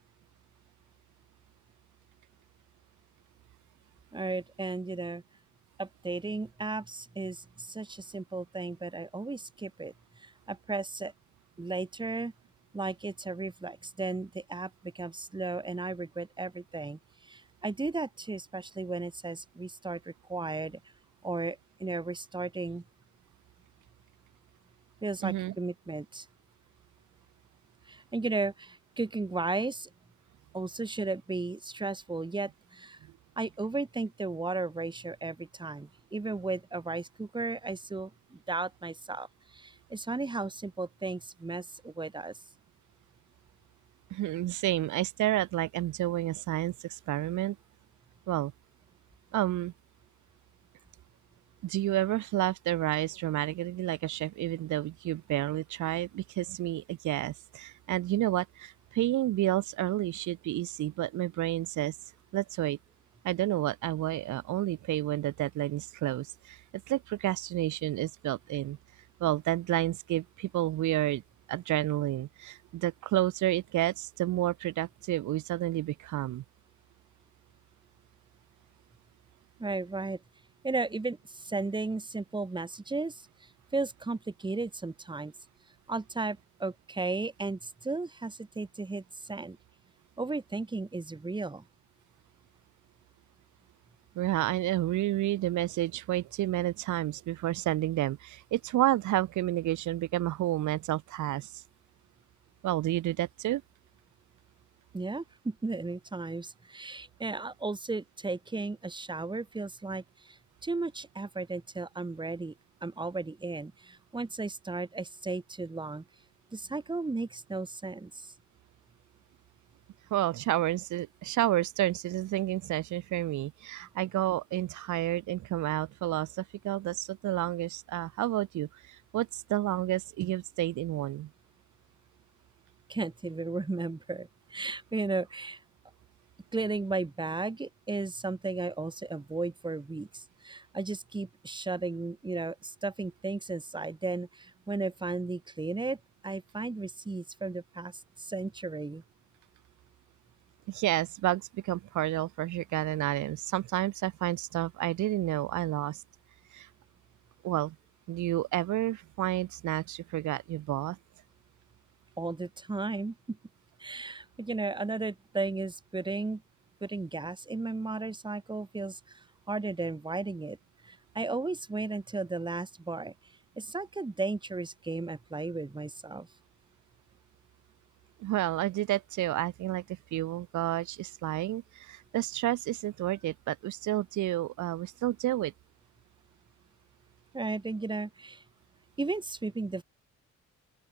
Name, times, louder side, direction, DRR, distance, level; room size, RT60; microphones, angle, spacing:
voice 1, 4.1-5.2 5.8-11.1 11.6-12.3 12.7-20.8 21.2-22.8 25.0-26.3 27.8-29.9 30.5-33.0 33.4-42.4 79.6-80.2 80.6-85.3 85.9-89.6 90.2-91.6 104.9-112.5 112.8-116.0 116.5-118.3 132.9-135.6 136.5-149.0 162.2-163.4 163.8-166.4 166.8-170.6 170.8-173.1 173.6-176.3 187.3-188.4 189.0-189.8, right 3 dB, 15° right, 1.4 m, -35 dB
voice 2, 25.2-25.5 44.1-47.6 48.3-48.5 49.3-49.7 51.6-61.9 62.3-62.8 63.2-66.6 66.9-68.8 69.2-71.2 71.5-76.4 94.1-101.5 102.6-103.6 120.1-131.3 150.7-156.0 156.5-156.7 157.4-157.7 158.1-161.0 178.2-185.5, right 14 dB, 75° right, 1.0 m, -30 dB
open air
cardioid pair, 90°, 30 cm